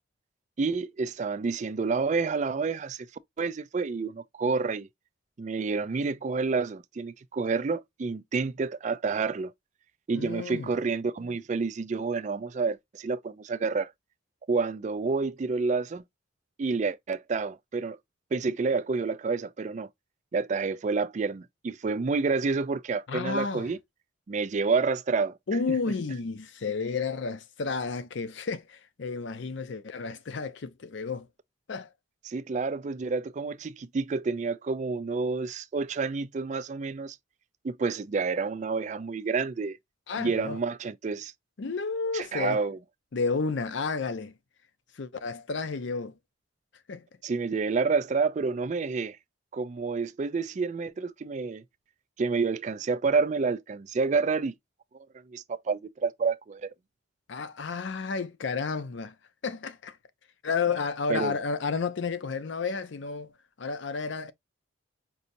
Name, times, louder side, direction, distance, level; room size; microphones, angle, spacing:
voice 1, 0.6-3.1 3.4-4.9 5.4-9.5 10.1-13.9 14.5-16.0 16.6-18.0 18.3-19.9 20.3-23.8 24.3-25.4 32.3-37.2 37.6-39.8 40.2-41.3 42.1-42.8 47.2-49.2 49.5-51.6 52.2-54.5 54.9-56.7 61.1-61.3, right 4 dB, 35° right, 0.3 m, -29 dB
voice 2, 10.1-10.7 23.1-23.7 25.5-31.3 31.7-31.9 40.1-40.6 41.6-42.6 43.1-44.4 44.9-46.1 46.9-47.1 57.3-59.2 59.4-60.0 60.4-64.3, left 4 dB, 60° left, 0.5 m, -31 dB
5.3 x 2.8 x 2.6 m
head